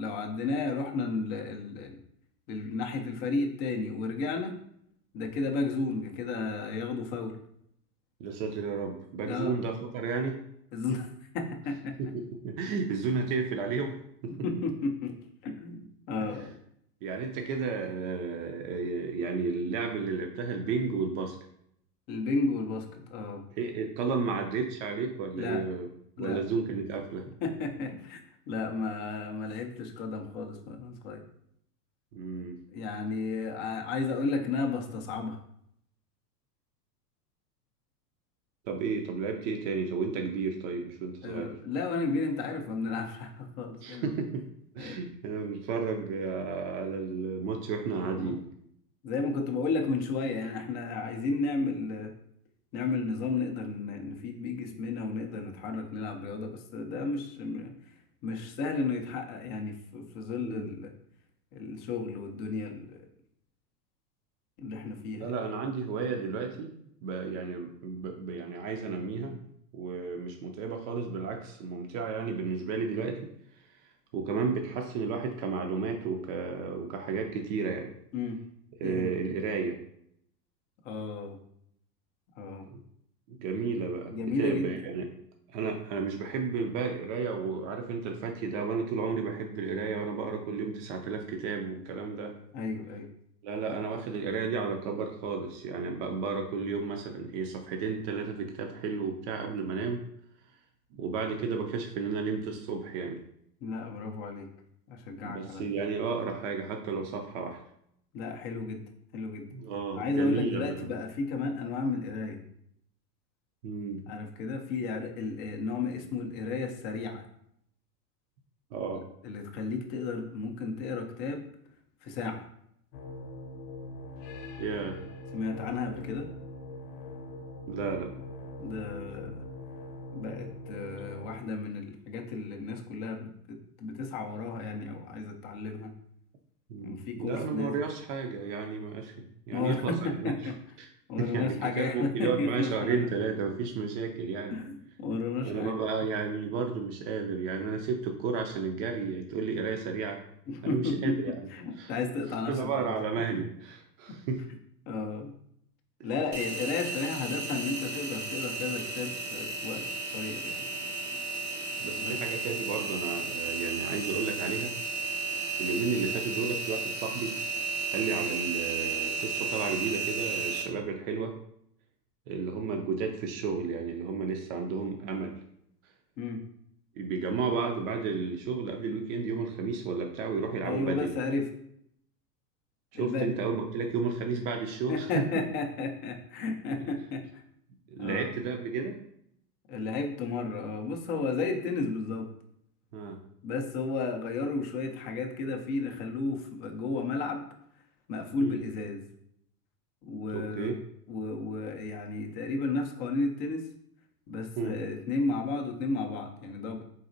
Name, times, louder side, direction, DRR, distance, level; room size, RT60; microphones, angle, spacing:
voice 1, 0.0-2.0 2.5-4.5 5.1-7.4 9.2-9.5 10.7-11.1 11.3-11.9 14.4-15.1 15.4-16.5 22.1-23.4 25.3-25.6 26.2-26.4 27.4-28.2 28.5-31.2 32.7-35.4 41.2-44.1 44.8-45.0 48.1-48.4 49.0-52.1 52.7-57.7 58.2-60.9 61.5-62.9 64.6-65.3 78.1-78.4 78.8-79.1 80.8-81.4 82.4-82.7 84.1-84.8 92.5-93.1 103.6-104.5 104.9-105.7 108.1-108.8 109.1-109.4 110.0-112.4 114.1-117.2 118.9-121.4 122.0-122.4 125.3-126.3 128.6-129.3 130.1-133.3 133.8-135.9 136.8-137.8 139.5-140.5 141.1-143.0 144.5-145.8 150.5-151.2 151.5-153.0 153.3-153.4 154.9-155.3 156.0-159.8 160.1-160.6 161.9-162.2 176.2-176.4 180.7-181.5 182.9-183.4 184.9-187.4 188.0-188.3 189.7-192.3 193.4-197.5 198.1-199.0 200.0-200.8 201.1-203.7 204.3-206.8, left 3 dB, 25° left, 2 dB, 0.3 m, -33 dB
voice 2, 8.2-10.4 12.0-14.3 16.4-16.5 17.0-21.4 23.5-25.9 26.2-27.3 32.1-32.6 38.7-41.5 43.8-44.5 44.7-48.4 60.4-60.7 65.1-66.7 67.0-69.4 69.7-73.3 74.1-77.9 78.8-79.8 82.7-82.8 83.3-85.1 85.5-92.3 93.4-100.0 100.9-103.2 105.2-107.6 109.5-110.9 113.6-114.0 118.7-119.0 124.6-125.0 127.7-128.1 136.7-140.3 140.8-140.9 141.2-144.6 145.4-150.2 150.6-151.5 151.8-151.9 152.5-154.4 161.8-164.7 165.6-167.4 167.9-171.3 172.3-175.4 177.0-181.1 182.9-185.2 187.9-189.0 192.9-193.2 198.4-198.6 200.3-200.7 204.6-204.8, right 5 dB, 50° right, 3 dB, 0.6 m, -32 dB
sound 1, 122.9-131.3, left 1 dB, 50° left, 0.8 m, -42 dB
Engine, 156.3-170.6, right 3 dB, 85° right, 1.4 m, -34 dB
4.0 x 4.0 x 2.6 m, 0.71 s
hypercardioid pair, 110°, 49 cm